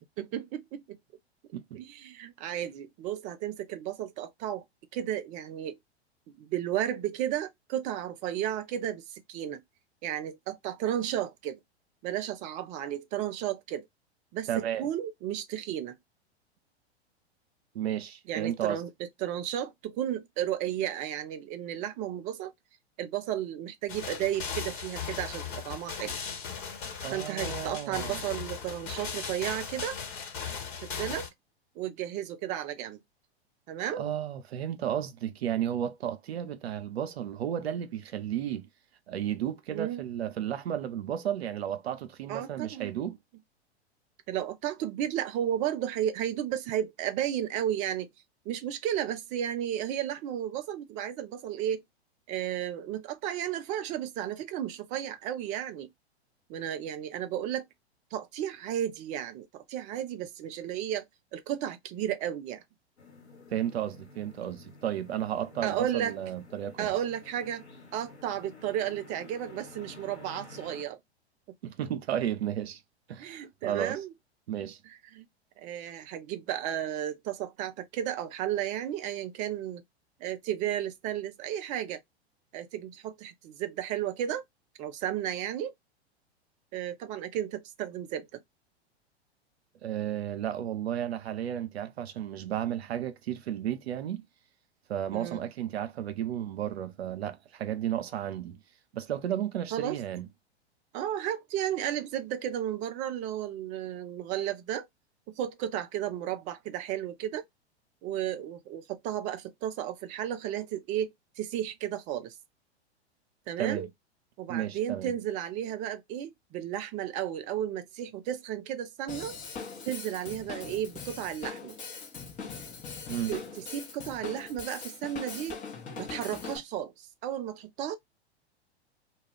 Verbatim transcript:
عادي، بُص هتمسك البصل تقطّعه كده يعني بالورب كده قطع رفيّعة كده بالسكينة، يعني تقطّع طرنشات كده، بلاش أصعّبها عليك، طرنشات كده، بس تمام. تكون مش تخينة. ماشي، يعني فهمت الطرن قصدِك. الطرنشات تكون رقيّقة، يعني لإن اللحمة والبصل البصل محتاج يبقى دايب كده فيها كده عشان تبقى طعمها حلو. فأنت هتقطّع آه. البصل طرنشات رفيّعة كده، واخد بالك، وتجهّزه كده على جنب، تمام؟ آه، فهمت قصدِك، يعني هو التقطيع بتاع البصل هو ده اللي بيخلّيه يدوب كده في إمم. ال في اللحمة اللي بالبصل، يعني لو قطّعته تخين آه مثلًا مش طبعًا. هيدوب؟ لو قطّعته كبير لأ، هو برضه هي هيدوب بس هيبقى باين أوي يعني، مش مشكلة، بس يعني هي اللحمة والبصل بتبقى عايزة البصل إيه، آآ متقطّع يعني رفيّع شوية، بس على فكرة مش رفيّع أوي يعني، ما أنا يعني أنا باقول لك تقطيع عادي يعني، تقطيع عادي بس مش اللي هي القطع الكبيرة أوي يعني. فهمت قصدِك، فهمت قصدِك. طيب أنا هاقطّع أقول البصل لك بطريقة أقول كويسة. لك حاجة، قطّع بالطريقة اللي تعجبك بس مش مربعات صغيّرة. طيب ماشي، خلاص، تمام؟ ماشي. آآ هتجيب بقى الطاسة بتاعتك كده أو حلة يعني أيًا كان، آآ تيفال، stainless أي حاجة، آآ تيجي تحط حتّة زبدة حلوة كده أو سمنة يعني، آآ طبعًا أكيد أنت بتستخدم زبدة. آآ لأ والله أنا حاليًا أنتِ عارفة عشان مش باعمل حاجة كتير في البيت يعني، فمعظم إمم. أكلي أنتِ عارفة باجيبه من برّه، فلأ الحاجات دي ناقصة عندي، بس لو كده ممكن أشتريها خلاص، يعني. آه هات يعني قالب زبدة كده من برّه اللي هو ال المغلف ده، وخُد قطع كده مربع كده حلو كده، و و وحطها بقى في الطاسة أو في الحلة وخلّيها ت إيه، تسيح كده خالص، تمام؟ تمام، ماشي، وبعدين تمام. تنزل عليها بقى بإيه، باللحمة الأول، أول ما تسيح وتسخن كده السمنة، تنزل عليها بقى إيه، بقطع اللحمة. ت إمم. تسيب قطع اللحمة بقى في السمنة دي، ما تحرّكهاش خالص، أول ما تحطها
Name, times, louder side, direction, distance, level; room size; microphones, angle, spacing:
voice 1, 0.2-1.0 1.7-4.6 4.9-5.8 6.4-9.6 10.0-11.6 12.0-13.9 14.3-16.0 18.3-22.5 23.0-26.2 27.1-30.0 30.8-31.3 31.8-33.0 33.7-34.1 39.7-40.0 42.3-42.9 44.3-48.1 48.5-51.8 52.3-55.9 56.5-57.6 58.1-61.0 61.3-62.6 65.6-66.2 66.8-67.6 67.9-71.0 73.2-74.1 75.1-75.3 75.6-79.8 80.2-82.0 82.5-84.4 84.8-85.7 86.7-88.4 95.1-95.4 99.7-100.0 100.9-104.9 105.4-107.4 108.0-111.1 111.4-112.4 113.5-113.9 114.4-119.4 119.8-121.8 123.3-123.4 123.7-125.6 126.0-128.0, right 11 dB, 25° right, 0.4 m, -33 dB
voice 2, 14.5-14.9 17.7-18.8 27.0-28.2 34.0-38.7 39.1-43.2 63.5-66.9 71.6-72.8 73.1-74.0 74.5-74.8 89.8-94.2 94.9-98.6 98.9-100.3 113.6-113.9 114.5-115.1 123.1-123.3, right 10 dB, 70° right, 0.6 m, -33 dB
sound 1, 23.9-31.3, left 6 dB, 50° left, 1.2 m, -37 dB
sound 2, 63.0-70.8, left 3 dB, 85° left, 1.2 m, -51 dB
Drum kit / Drum, 119.1-126.6, left 5 dB, 25° left, 0.9 m, -41 dB
2.3 x 2.3 x 3.3 m
figure-of-eight pair, 100°, 33 cm